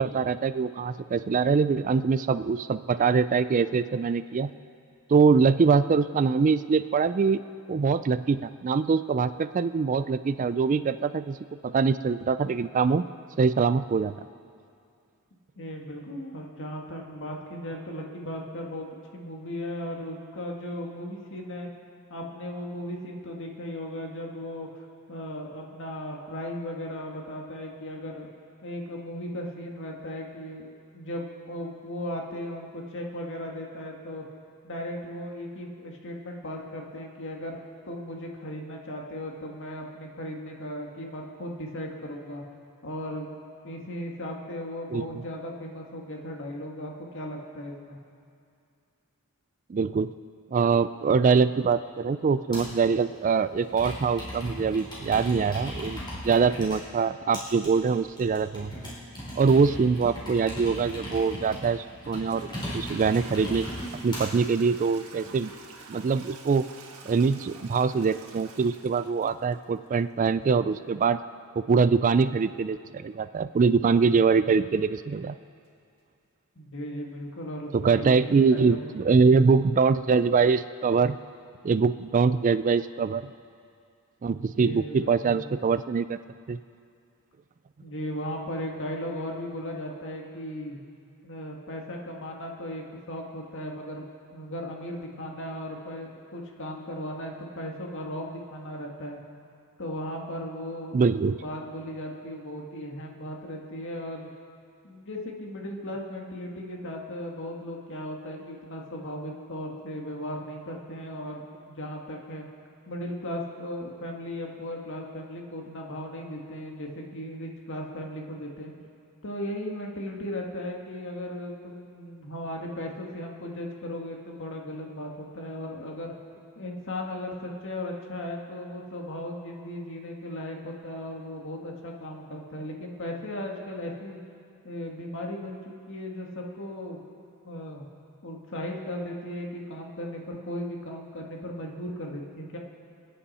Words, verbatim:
करता रहता है कि वो कहाँ से पैसे ला रहा है, लेकिन अंत में सब उस सब बता देता है कि ऐसे ऐसे मैंने किया। तो लकी भास्कर उसका नाम ही इसलिए पड़ा कि वो बहुत लकी था। नाम तो उसका भास्कर था लेकिन बहुत लकी था, जो भी करता था किसी को पता नहीं चलता था, लेकिन काम वो सही सलामत हो जाता। ये बिल्कुल। अब जहाँ तक बात की जाए तो लक्की भास्कर बहुत अच्छी मूवी है, और उसका जो मूवी सीन है, आपने वो मूवी सीन तो देखा ही होगा जब वो अ, अपना प्राइस वगैरह बताता है कि अगर एक मूवी का सीन रहता है कि जब वो, वो आते हैं उनको चेक वगैरह देता है, तो डायरेक्ट वो एक ही स्टेटमेंट पास करते हैं कि अगर तुम मुझे खरीदना चाहते हो तो मैं अपनी खरीदने का कीमत खुद डिसाइड करूंगा। और इसी हिसाब से वो बहुत बिल्कुल ज्यादा फेमस हो गया था डायलॉग। आपको क्या लगता है इसमें? बिल्कुल। डायलॉग की बात करें तो फेमस डायलॉग एक और था उसका, मुझे अभी याद नहीं आ रहा, वो ज़्यादा फेमस था, आप जो बोल रहे हैं उससे ज़्यादा फेमस था। और वो सीन तो आपको याद ही होगा जब वो जाता है सोने और कुछ गहने खरीदने अपनी पत्नी के लिए, तो कैसे मतलब उसको नीच भाव से देखते हैं। फिर उसके बाद वो आता है कोट पैंट पहन के, और उसके बाद वो पूरा दुकान ही खरीद के ले चले जाता है, पूरी दुकान की जेवर ही खरीद के लेके चले जाता है। जी जी बिल्कुल। और तो उसका कहता जो है कि ये बुक डोंट जज बाय इट्स कवर, ये बुक डोंट जज बाय इट्स कवर, हम किसी बुक की पहचान उसके कवर से नहीं कर सकते। जी वहाँ पर एक डायलॉग और भी बोला जाता है कि अ, पैसा कमाना तो एक शौक होता है, मगर अगर अमीर दिखाना है और पै- कुछ काम करवाना है तो पैसों का रौब दिखाना रहता है। तो वहाँ पर वो बिल्कुल बात बोली जाती है, बहुत ही अहम बात रहती है। और जैसे कि मिडिल क्लास मेंटेलिटी के साथ बहुत लोग क्या होता है कि इतना स्वाभाविक तौर से व्यवहार नहीं करते हैं, और जहाँ तक है मिडिल क्लास फैमिली या पुअर क्लास फैमिली को उतना भाव नहीं देते हैं जैसे कि रिच क्लास फैमिली को देते हैं। तो यही मेंटेलिटी रहता है कि अगर तुम हमारे पैसों से हमको जज करोगे तो बड़ा गलत बात होता है। और अगर इंसान अगर सच्चा और अच्छा है तो वो स्वाभाविक जिंदगी जीने के लायक होता है और वो बहुत अच्छा काम करता है। लेकिन पैसे आजकल ऐसी ए, बीमारी बन चुकी है जो सबको अ, उत्साहित कर देती है कि काम करने पर, कोई भी काम करने पर मजबूर कर देती है क्या?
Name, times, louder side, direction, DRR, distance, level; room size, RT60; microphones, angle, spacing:
voice 1, 0.0-4.5 5.1-7.4 7.7-11.4 11.6-13.1 13.4-14.1 44.9-45.1 49.7-50.1 50.5-58.7 59.4-62.5 62.7-63.7 64.0-65.5 65.9-66.7 67.1-71.2 71.6-75.3 77.7-81.2 81.6-83.3 84.2-86.2 86.5-86.6 100.9-101.4, right 5 dB, 35° right, 13 dB, 0.3 m, -23 dB
voice 2, 15.6-18.9 19.1-21.7 22.1-24.7 25.1-28.3 28.6-30.7 30.9-34.2 34.6-37.6 37.9-42.4 42.8-43.4 43.6-48.0 76.6-78.2 78.5-78.8 84.2-85.5 87.8-90.8 91.2-94.0 94.3-99.2 99.8-104.3 104.8-112.4 112.9-118.7 119.2-126.1 126.6-134.2 134.6-135.6 135.9-137.0 137.4-137.9 138.2-142.6, left 1 dB, 60° left, 0 dB, 1.9 m, -36 dB
Computer keyboard, 52.5-52.8 53.6-56.8 57.3-64.3 65.0-65.5, equal, 20° left, 4.3 m, -37 dB
Toilet flush / Trickle dribble, 62.2-70.0, right 3 dB, 75° right, 1.5 m, -47 dB
27.5 x 9.5 x 4.3 m, 2.4 s
head